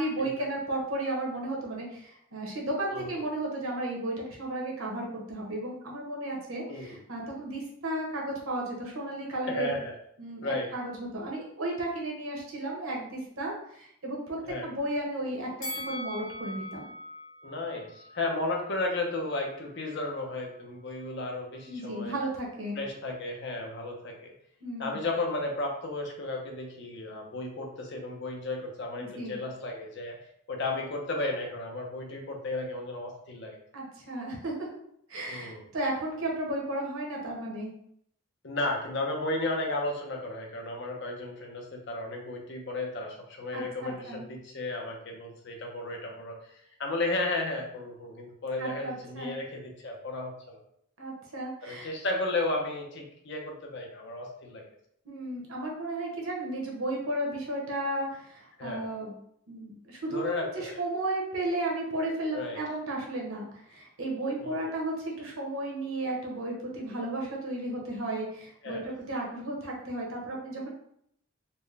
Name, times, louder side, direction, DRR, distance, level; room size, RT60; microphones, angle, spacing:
voice 1, 0.0-9.8 10.2-14.4 14.6-15.5 15.9-16.9 21.7-22.8 24.6-25.0 28.9-29.4 33.7-34.7 35.1-37.7 43.5-44.2 48.6-49.4 51.0-51.9 55.0-59.1 59.5-70.7, right 1 dB, 70° right, -1 dB, 1.0 m, -34 dB
voice 2, 2.9-3.2 6.7-7.0 9.5-10.0 10.4-10.7 14.4-14.7 17.4-22.1 22.7-24.3 24.8-30.2 30.5-33.6 35.3-35.6 38.4-50.6 51.6-54.7 58.6-58.9 60.1-60.8 62.3-62.6 64.4-64.8 68.6-68.9, left 2 dB, 50° left, 1 dB, 0.7 m, -34 dB
Bell, 15.6-18.8 19.2-19.3, left 1 dB, 75° left, 1.0 m, -41 dB
4.2 x 2.2 x 3.3 m, 0.71 s
head